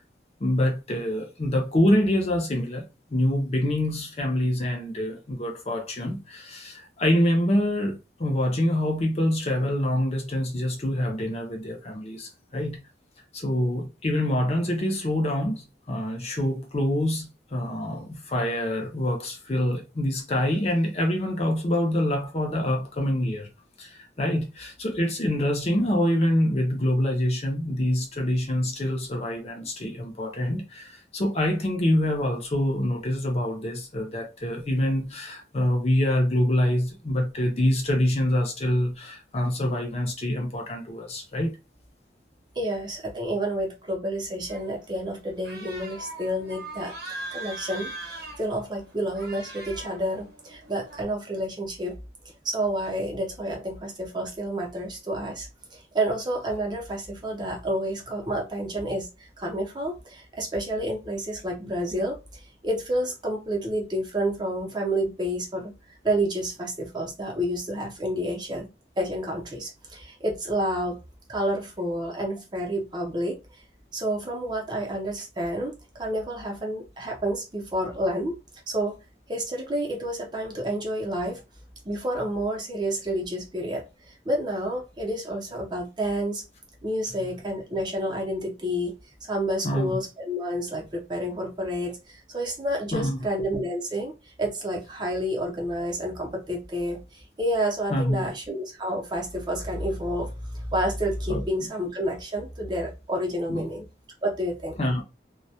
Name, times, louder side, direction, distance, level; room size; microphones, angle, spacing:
voice 1, 0.4-2.8 3.1-12.8 13.3-23.5 23.8-41.5 89.6-90.0 92.9-93.3 97.9-98.3 101.3-101.4 103.5-103.6 104.8-105.0, left 1 dB, 35° left, 0.5 m, -26 dB
voice 2, 42.6-47.9 48.4-52.0 52.4-65.7 66.0-68.7 69.0-71.0 71.3-73.4 73.9-78.4 78.7-78.9 79.3-81.4 81.9-86.4 86.8-88.9 89.3-103.9 104.2-104.8, right 1 dB, 25° right, 0.6 m, -29 dB
sound 1, 44.5-51.0, right 2 dB, 55° right, 0.7 m, -40 dB
2.2 x 2.1 x 2.7 m
head